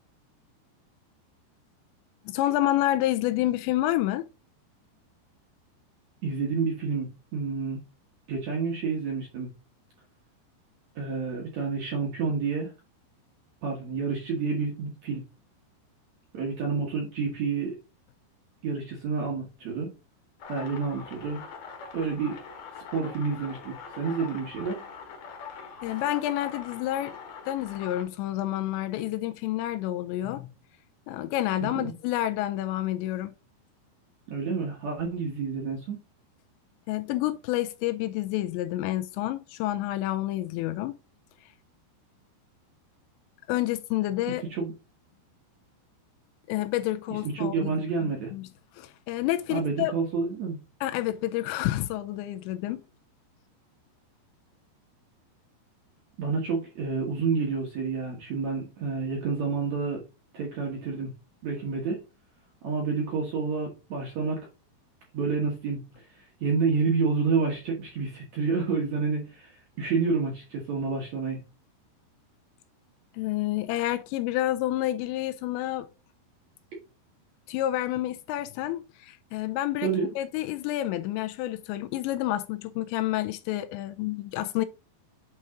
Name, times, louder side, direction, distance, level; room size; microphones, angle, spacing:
voice 1, 2.3-4.3 25.8-27.2 27.5-30.5 31.1-33.3 36.9-40.9 43.5-44.4 46.5-48.5 48.7-49.9 50.8-52.8 73.1-75.9 77.5-84.7, left 14 dB, 85° left, 2.8 m, -29 dB
voice 2, 6.2-7.8 8.3-9.5 11.0-12.7 13.6-15.2 16.3-17.8 18.6-19.9 20.5-21.4 21.9-22.4 22.9-24.8 31.6-31.9 34.3-36.0 44.5-44.7 47.2-48.3 49.5-50.6 56.2-60.0 60.3-61.1 61.4-62.0 62.6-64.4 65.1-65.8 66.1-71.4 79.8-80.1, right 5 dB, 60° right, 1.9 m, -29 dB
sound 1, 20.4-28.0, left 5 dB, 60° left, 2.3 m, -43 dB
8.7 x 3.8 x 3.7 m
omnidirectional pair, 5.1 m